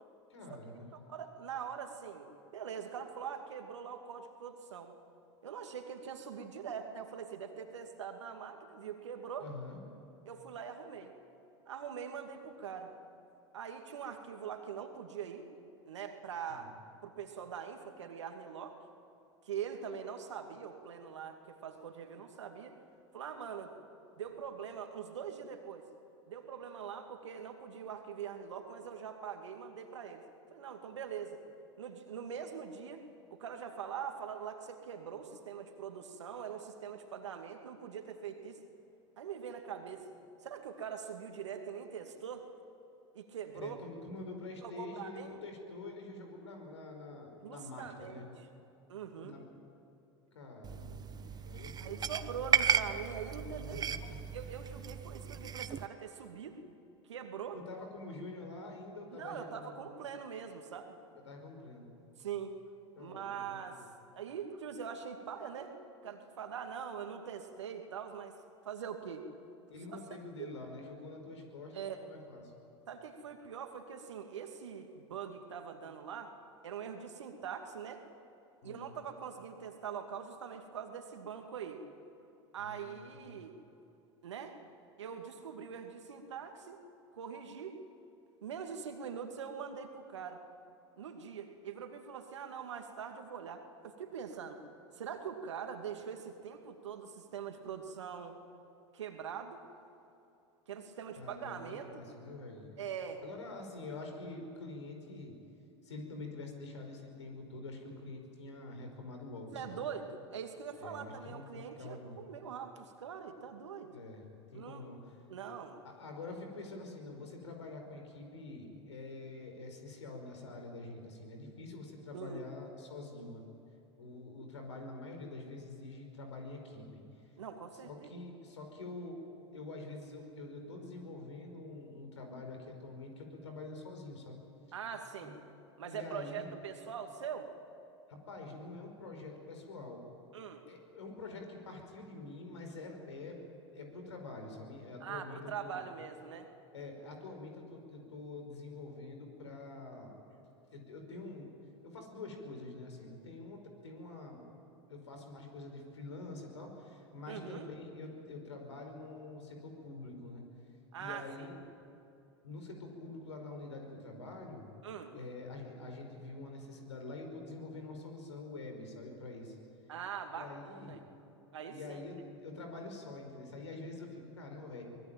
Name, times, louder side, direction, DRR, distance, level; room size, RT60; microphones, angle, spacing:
voice 1, 0.3-0.9 9.4-9.8 16.5-16.7 43.6-48.3 49.2-49.4 50.3-52.2 53.7-54.2 57.5-59.8 61.2-61.9 63.0-63.8 69.7-72.4 78.6-78.9 82.6-83.4 101.2-102.8 103.2-105.3 105.8-109.8 110.8-112.2 113.9-114.2 114.5-115.0 115.8-123.6 124.0-127.2 127.8-129.2 129.5-134.4 135.2-135.3 135.9-136.5 138.1-140.0 140.7-143.4 143.7-145.8 146.7-150.4 150.7-151.5 151.8-154.4 154.9-160.4 161.0-161.7 162.4-164.7 165.1-169.6 170.4-170.9 171.7-174.8, left 2 dB, 80° left, 4 dB, 5.2 m, -46 dB
voice 2, 0.9-4.9 5.4-9.5 10.3-11.1 11.7-13.0 13.5-15.5 15.9-16.7 17.0-18.8 19.4-22.8 23.1-23.8 24.2-25.9 26.3-30.2 30.5-31.4 31.8-38.6 39.2-40.1 40.4-42.4 43.1-43.8 44.6-45.4 47.4-48.5 48.9-49.4 51.8-56.6 57.1-57.6 59.1-61.0 62.2-62.6 63.0-63.9 64.1-65.8 66.0-68.4 68.6-69.2 69.9-70.0 70.4-70.5 71.7-72.0 72.9-76.3 76.6-78.0 78.6-81.8 82.5-83.5 84.2-84.6 85.0-86.8 87.1-87.8 88.4-90.4 91.0-94.6 94.9-98.4 98.9-99.6 100.7-102.0 102.8-103.2 109.5-114.0 114.5-114.9 115.3-115.8 122.1-122.4 127.4-128.1 134.7-135.4 135.8-137.5 140.3-140.7 145.0-146.5 157.3-157.7 160.9-161.5 164.8-165.2 169.9-171.0 171.5-172.0, right 7 dB, 80° right, 5 dB, 2.4 m, -43 dB
sound 1, 50.6-55.9, right 7 dB, 25° right, 1.1 m, -34 dB
24.0 x 20.5 x 9.1 m, 2.7 s
hypercardioid pair, 85°, 15 cm